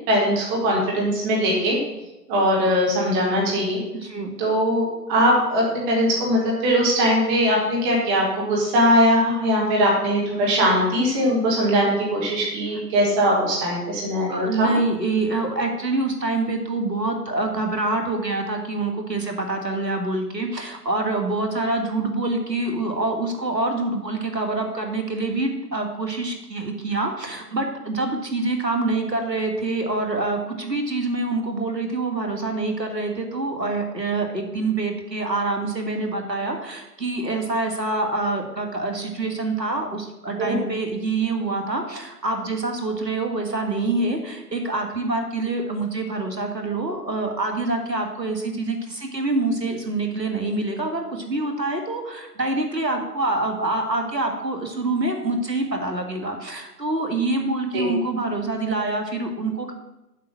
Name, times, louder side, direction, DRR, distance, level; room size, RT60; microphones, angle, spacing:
voice 1, 0.1-1.8 2.3-3.8 4.4-14.7 40.3-40.6 57.7-57.9, equal, 10° right, -3 dB, 1.5 m, -21 dB
voice 2, 3.9-4.3 14.3-59.7, right 2 dB, 85° right, 3 dB, 2.3 m, -26 dB
8.3 x 7.5 x 6.1 m, 0.94 s
figure-of-eight pair, 145°, 48 cm